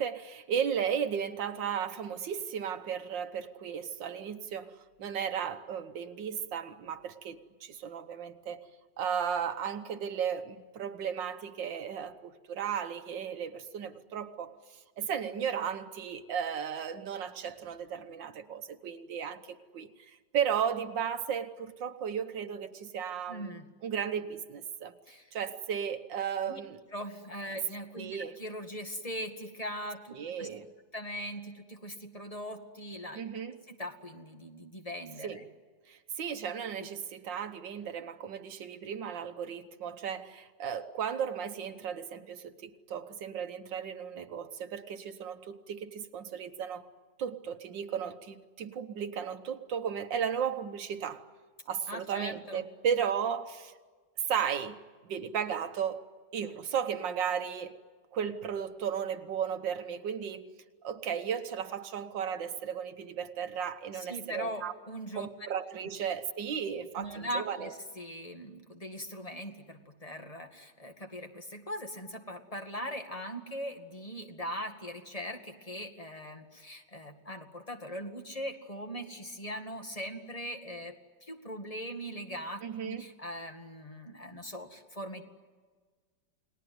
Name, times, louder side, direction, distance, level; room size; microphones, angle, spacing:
voice 1, 0.0-8.7 9.0-24.9 25.3-26.8 28.0-28.4 30.1-30.7 33.2-33.6 35.2-35.4 35.9-46.9 47.2-51.2 51.7-53.7 54.3-54.8 55.0-56.0 56.3-57.8 58.1-60.5 60.8-64.7 65.1-67.7 82.6-83.0, right 8 dB, 85° right, 1.8 m, -35 dB
voice 2, 23.3-23.7 25.1-25.4 26.5-26.6 26.9-30.5 30.9-33.2 33.7-35.5 51.9-52.6 63.9-65.3 67.0-80.9 81.2-85.2, equal, 20° left, 2.1 m, -40 dB
29.5 x 20.0 x 9.5 m
omnidirectional pair, 1.9 m